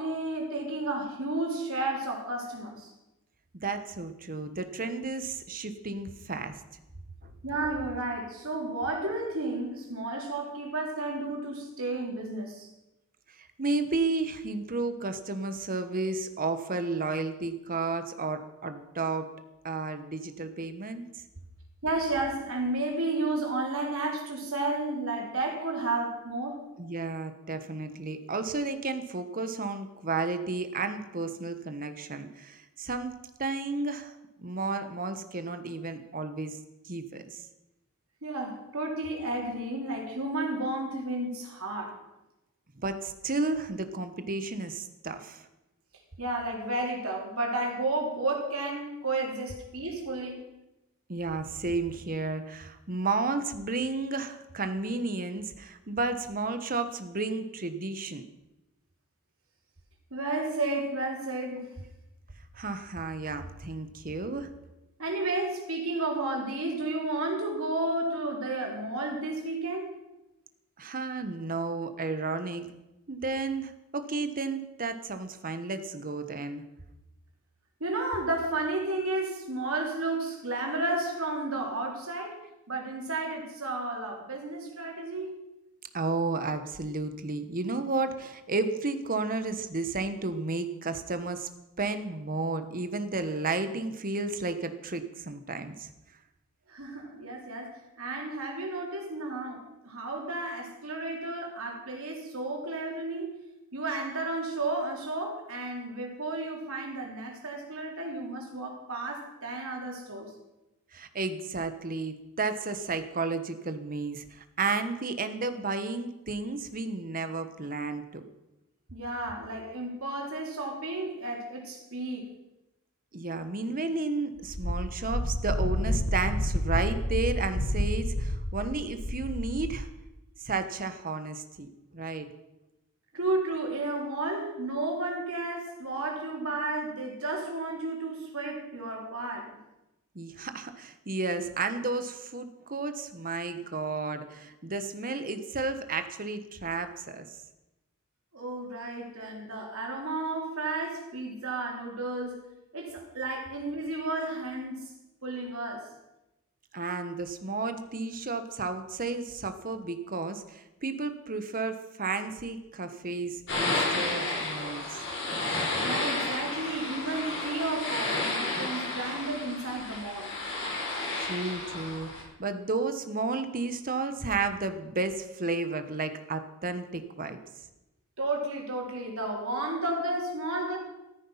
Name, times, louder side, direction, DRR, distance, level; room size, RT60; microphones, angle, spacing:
voice 1, 0.0-2.9 7.4-12.7 21.8-26.6 38.2-42.0 46.2-50.4 60.1-61.7 65.0-69.9 77.8-82.4 82.7-85.3 96.7-103.3 103.7-110.3 118.9-122.3 133.1-139.6 148.3-152.4 152.7-154.8 155.2-155.9 165.8-170.3 178.2-180.8, right 2 dB, 70° right, 0 dB, 3.7 m, -32 dB
voice 2, 3.5-6.6 7.2-7.3 13.4-19.3 19.6-21.1 26.8-33.1 33.4-34.1 34.4-36.6 36.8-37.4 42.8-45.4 51.1-58.2 62.6-64.5 70.8-72.7 73.1-76.6 85.9-91.5 91.8-95.9 110.9-118.2 123.1-129.9 130.4-132.3 140.1-147.4 156.7-165.0 171.2-177.4, right 3 dB, 40° right, 10 dB, 1.2 m, -32 dB
Wind, 124.5-129.8, left 1 dB, 75° left, 1.7 m, -29 dB
sound 1, 163.5-172.2, left 2 dB, 60° left, 5.7 m, -32 dB
14.0 x 13.5 x 5.7 m, 0.96 s
head